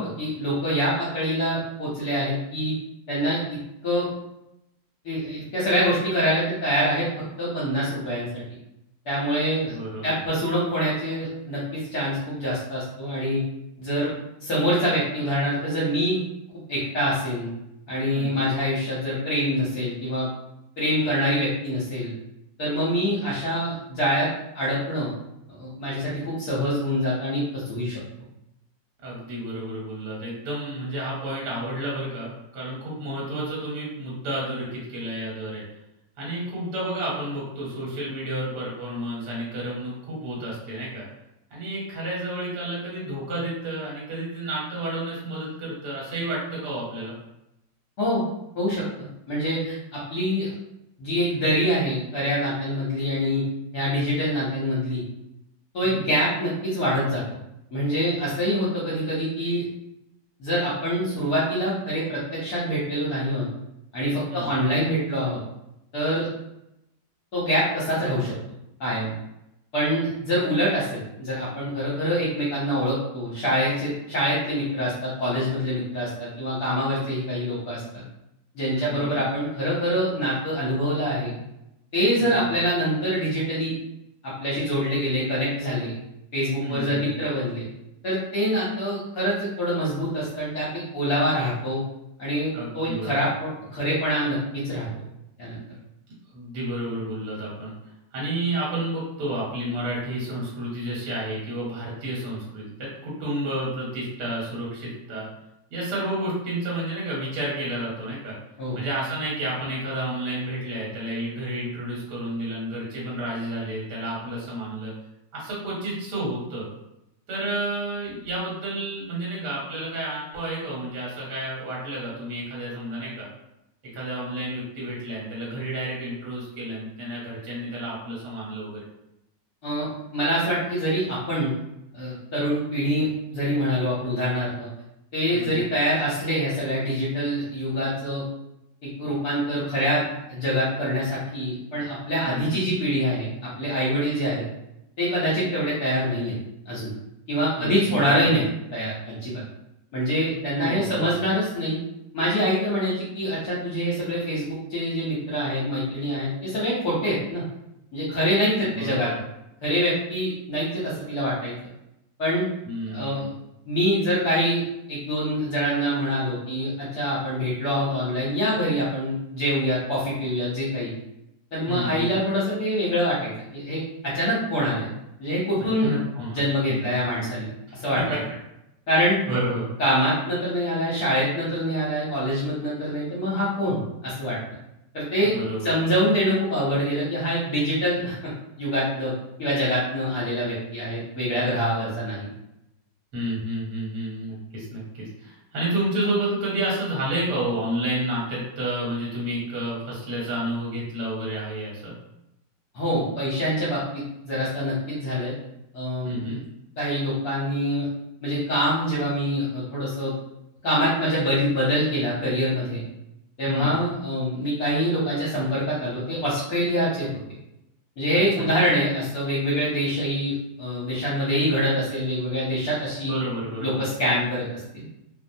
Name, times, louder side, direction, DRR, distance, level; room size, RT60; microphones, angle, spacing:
voice 1, 0.0-2.7 3.1-3.6 3.8-4.1 5.0-7.1 7.4-8.3 9.1-9.8 10.0-13.4 13.8-14.1 14.4-16.2 16.7-17.5 17.9-20.3 20.8-22.1 22.6-24.3 24.5-25.1 25.5-28.0 48.0-48.2 48.5-49.8 50.1-50.5 51.0-53.4 53.7-55.0 55.7-57.2 57.7-59.6 60.4-63.5 63.9-65.4 65.9-66.3 67.3-68.3 68.8-69.1 69.7-78.0 78.5-81.3 81.9-83.7 84.2-85.9 86.3-87.6 88.0-90.7 90.9-91.8 92.2-94.9 95.4-95.6 108.6-108.8 129.6-131.5 131.9-134.7 135.1-138.2 138.8-144.4 145.0-146.3 146.6-146.9 147.3-148.4 148.7-149.4 149.9-151.8 152.1-157.4 157.9-159.1 159.6-161.5 162.2-162.4 162.9-163.3 163.7-164.6 164.9-170.9 171.5-174.9 175.2-175.9 176.3-178.2 178.9-179.2 179.8-184.4 184.9-185.3 185.6-188.1 188.6-189.1 189.4-192.3 202.7-205.3 205.7-206.4 206.8-207.9 208.2-210.1 210.6-212.8 213.4-217.1 218.0-223.1 223.6-224.8, equal, 65° left, -8 dB, 1.2 m, -25 dB
voice 2, 9.7-10.2 18.1-18.4 29.0-35.6 36.2-41.0 41.5-47.1 55.8-56.0 64.3-64.8 78.7-79.2 82.2-82.5 86.6-87.2 92.5-93.3 96.3-97.7 98.1-105.3 105.7-108.3 108.7-114.9 115.3-116.7 117.3-123.3 123.9-128.8 135.3-135.7 142.2-142.7 147.5-148.3 150.6-151.2 158.6-159.2 162.7-163.3 171.7-172.2 175.8-177.0 178.0-178.2 179.3-179.7 185.2-185.9 193.1-201.9 206.0-206.4 213.5-213.9 218.1-218.4 223.0-223.8, right 1 dB, 65° right, -4 dB, 1.4 m, -30 dB
3.0 x 2.0 x 2.6 m, 0.86 s
omnidirectional pair, 2.0 m